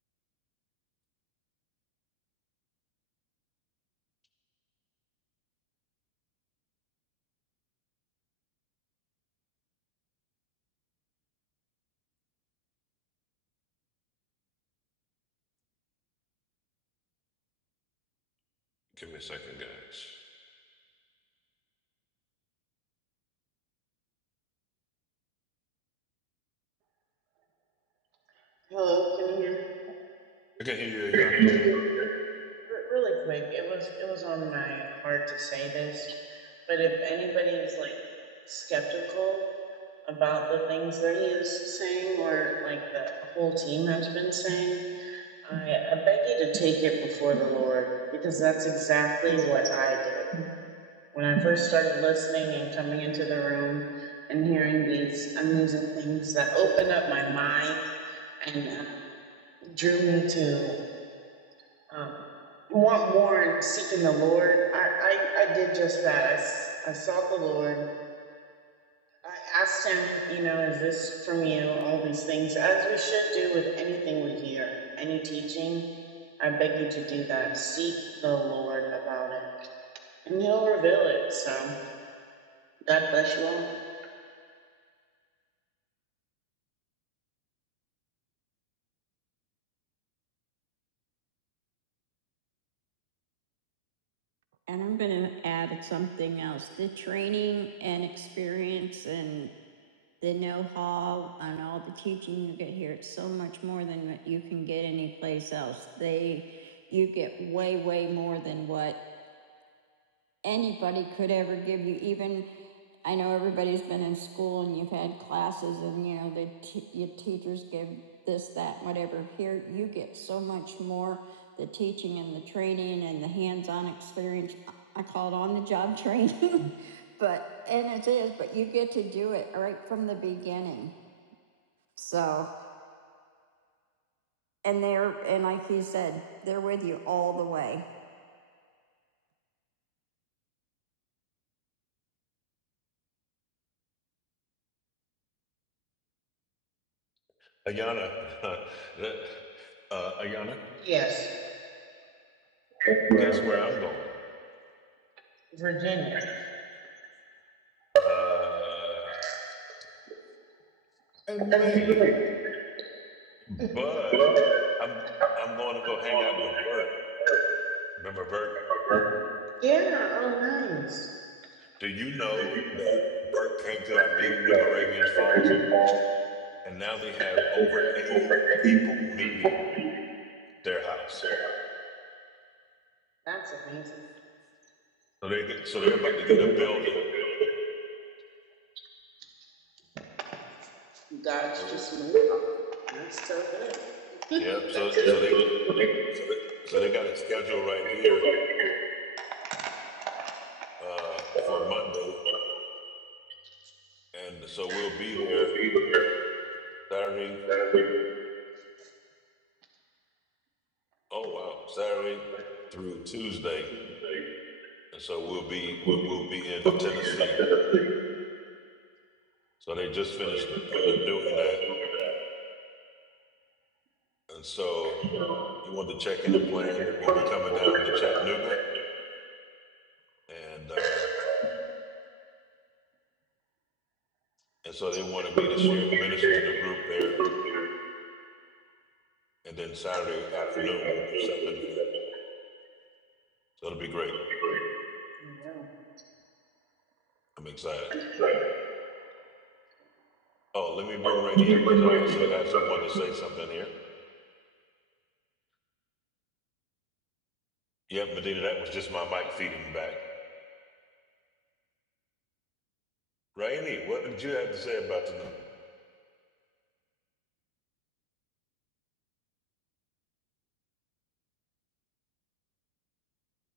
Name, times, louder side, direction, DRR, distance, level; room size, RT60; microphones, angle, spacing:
voice 1, 19.0-20.2 30.6-31.7 147.6-150.6 153.1-154.0 158.0-159.2 161.3-162.0 163.5-164.2 164.8-165.0 165.4-166.9 168.0-168.5 171.8-172.9 173.3-175.4 176.6-178.3 178.6-179.5 180.6-181.3 185.2-187.0 191.6-191.8 194.4-195.3 196.2-198.2 200.8-202.2 204.1-205.5 206.9-207.4 211.1-212.2 212.7-213.7 214.9-217.3 219.7-221.6 224.3-225.0 225.6-228.6 230.3-231.1 234.6-237.1 239.4-241.8 243.6-244.1 247.4-247.9 250.5-253.7 257.9-259.9 263.4-265.3, left 2 dB, 5° left, 2 dB, 1.4 m, -34 dB
voice 2, 28.7-29.6 31.1-32.2 32.7-36.1 36.7-37.9 38.5-39.5 40.1-50.5 51.1-57.8 58.1-59.1 59.6-60.8 61.9-62.2 62.7-67.9 69.2-75.9 76.4-78.0 78.2-79.5 80.3-81.8 82.9-83.7 150.8-151.3 152.8-153.7 155.5-156.3 157.9-159.4 161.5-162.2 162.4-162.6 163.6-163.7 164.1-164.6 165.2-165.3 166.1-166.8 167.2-167.4 168.7-169.1 169.6-171.1 172.4-173.0 173.3-173.5 173.9-176.0 177.4-178.8 179.2-180.0 181.2-181.6 183.3-183.9 185.8-186.0 186.3-187.5 191.1-192.4 192.8-193.8 194.3-194.4 194.7-195.9 196.7-196.9 197.5-198.8 199.2-201.8 202.3-202.6 204.7-204.9 205.1-206.0 207.5-207.9 212.3-212.7 214.0-214.3 215.7-216.0 217.0-217.9 220.2-222.2 224.8-225.5 226.3-228.9 230.8-231.6 235.4-236.5 237.0-237.7 240.1-241.5 241.8-241.9 244.4-244.6 245.2-245.7 247.9-248.5 251.0-252.8, right 6 dB, 40° right, 3 dB, 1.6 m, -26 dB
voice 3, 94.7-99.5 100.2-109.0 110.4-112.7 113.0-130.9 132.0-132.7 134.6-137.9, right 10 dB, 60° right, 11 dB, 0.4 m, -31 dB
26.0 x 11.0 x 3.2 m, 2.1 s
figure-of-eight pair, 90°, 0 cm